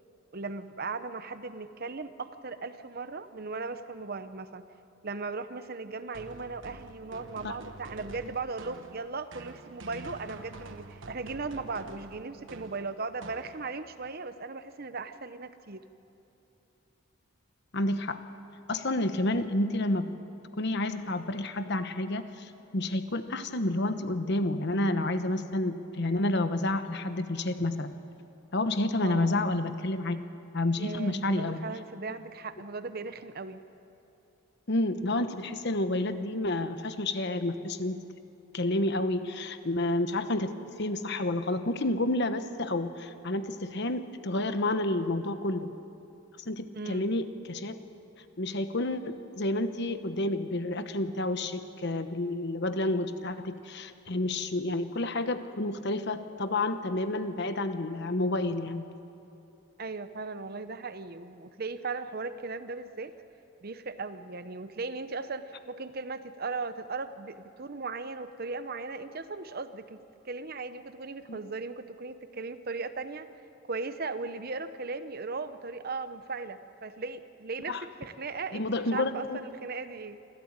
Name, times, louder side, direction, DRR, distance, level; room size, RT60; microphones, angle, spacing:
voice 1, 0.3-4.7 5.0-15.8 29.0-29.5 30.8-33.6 46.8-47.1 59.8-63.1 63.6-73.3 73.6-80.2, right 4 dB, 45° right, 11 dB, 0.9 m, -37 dB
sound 1, 6.1-14.0, right 3 dB, 65° right, 1.2 m, -47 dB
voice 2, 17.7-18.2 18.7-20.1 20.6-27.9 28.5-30.2 30.5-31.6 34.7-38.0 38.5-45.7 46.4-47.8 48.4-58.8 71.3-71.4 77.7-77.8 78.5-79.4, left 2 dB, 55° left, 9 dB, 1.1 m, -30 dB
25.5 x 16.0 x 8.9 m, 2.9 s
head